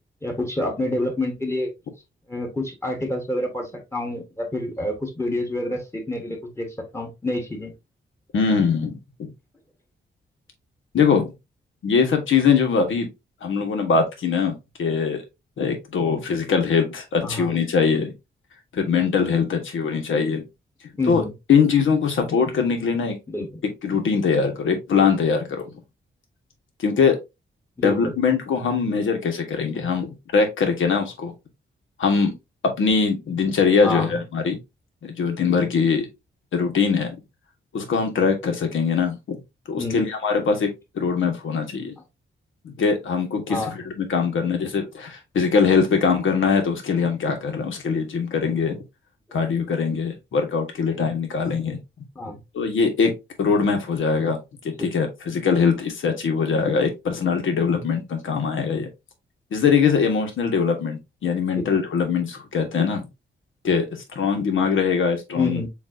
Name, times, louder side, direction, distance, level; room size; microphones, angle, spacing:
voice 1, 0.2-1.7 2.3-7.7 17.2-17.5 21.0-21.3 23.3-23.6 27.8-28.1 33.8-34.2 39.8-40.0 43.5-43.7 52.2-52.4 54.8-54.9 61.6-61.7 65.3-65.7, left 1 dB, 15° left, 1.2 m, -28 dB
voice 2, 8.3-9.3 10.9-11.3 11.8-13.1 13.4-15.2 15.6-18.1 18.7-20.4 21.1-21.2 21.5-23.2 23.6-25.6 26.8-27.2 27.8-31.3 32.0-32.3 32.8-34.6 35.0-36.1 36.5-37.2 37.7-39.4 39.7-41.9 42.6-48.8 49.3-51.8 52.5-53.1 53.4-58.9 59.5-63.1 63.6-65.6, left 5 dB, 90° left, 1.4 m, -22 dB
7.2 x 2.7 x 2.7 m
wide cardioid pair, 155°, 20 cm